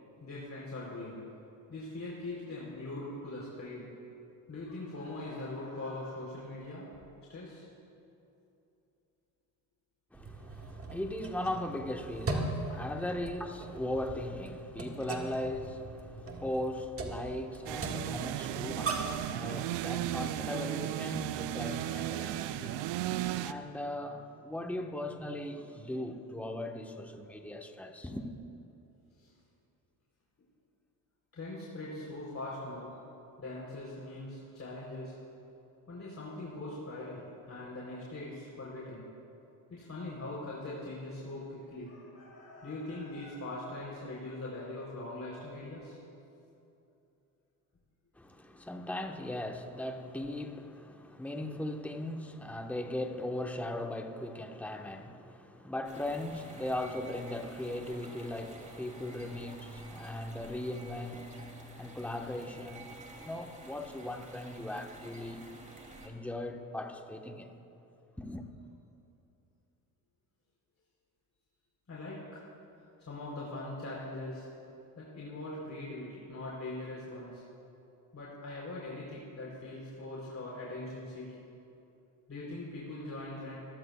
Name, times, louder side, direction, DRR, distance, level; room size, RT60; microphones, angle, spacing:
voice 1, 0.2-1.2 1.7-3.9 4.5-6.9 7.3-7.7 12.7-12.9 21.2-22.9 29.2-29.3 31.3-33.0 33.4-35.2 35.9-39.1 39.7-46.0 71.9-72.4 73.1-74.5 75.0-77.4 78.1-81.5 82.3-83.6, left 2 dB, 40° left, -6 dB, 3.7 m, -42 dB
voice 2, 10.1-22.8 23.2-28.3 48.1-62.9 63.2-65.4 66.0-67.6 68.2-68.5, left 1 dB, 5° left, 3 dB, 1.2 m, -38 dB
sound 1, 10.1-19.3, right 3 dB, 30° right, 1.9 m, -40 dB
sound 2, 17.7-23.5, right 13 dB, 75° right, 0.6 m, -35 dB
sound 3, 55.8-66.1, right 1 dB, 15° right, 2.8 m, -51 dB
26.5 x 13.5 x 2.4 m, 2.8 s
supercardioid pair, 70°, 43 cm